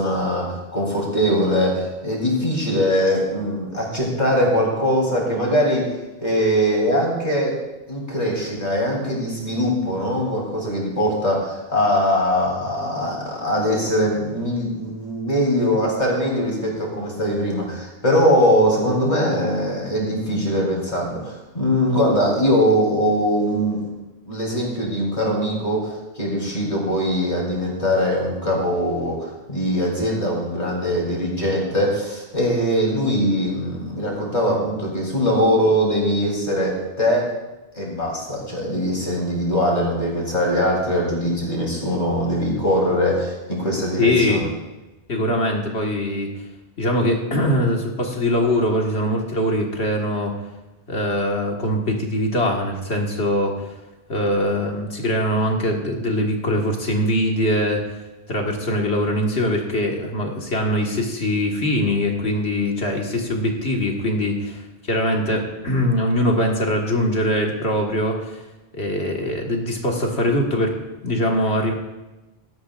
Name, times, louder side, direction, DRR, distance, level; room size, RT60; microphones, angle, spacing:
voice 1, 0.0-7.6 7.9-23.8 24.3-37.3 37.7-44.5, equal, 45° left, -2 dB, 3.7 m, -21 dB
voice 2, 44.0-44.4 45.1-46.3 46.8-50.3 50.9-53.7 54.1-57.8 58.3-68.4 68.7-70.8 71.0-71.7, left 1 dB, 75° left, 1 dB, 2.1 m, -22 dB
17.0 x 13.0 x 2.5 m, 1.1 s
omnidirectional pair, 1.1 m